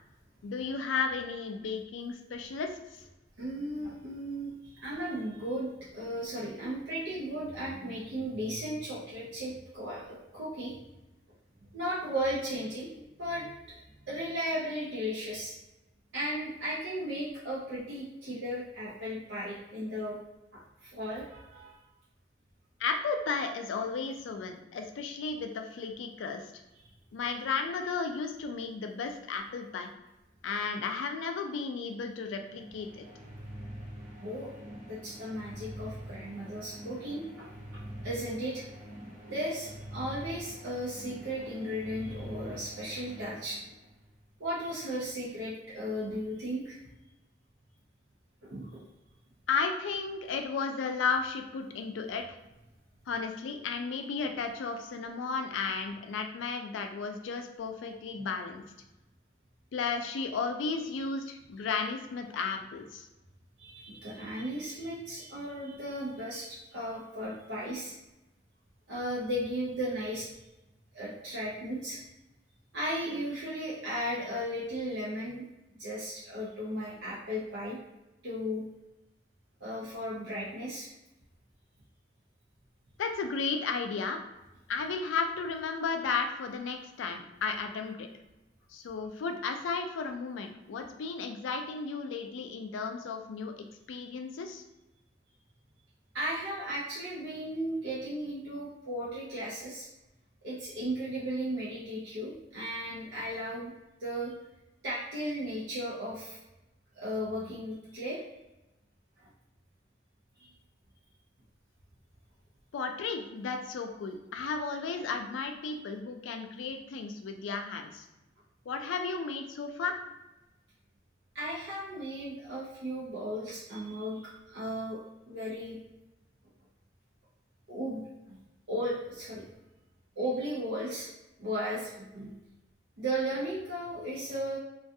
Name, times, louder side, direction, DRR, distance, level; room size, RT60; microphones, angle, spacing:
voice 1, 0.4-2.8 22.8-26.4 27.1-29.9 30.4-33.1 49.5-52.2 53.1-58.6 59.7-63.1 83.0-84.2 84.7-88.1 88.7-94.6 112.7-118.1 118.7-120.0, left 5 dB, 85° left, 6 dB, 0.4 m, -34 dB
voice 2, 3.4-10.8 11.7-13.8 14.1-15.5 16.1-20.2 20.5-21.8 34.2-34.5 34.9-37.5 37.7-38.7 39.3-43.6 44.4-46.8 48.4-48.8 58.2-58.3 63.6-67.9 68.9-70.3 70.9-72.0 72.7-75.4 75.8-77.8 78.2-78.6 79.6-80.9 96.1-99.9 100.4-103.7 104.0-104.3 104.8-106.4 106.9-108.2 109.2-109.3 121.3-125.0 125.3-125.8 127.7-128.4 128.7-129.4 130.2-131.1 131.4-132.3 133.0-134.6, equal, 75° right, -8 dB, 0.6 m, -36 dB
sound 1, 32.4-44.3, equal, 45° right, 0.9 m, -45 dB
2.4 x 2.3 x 2.6 m, 0.97 s
head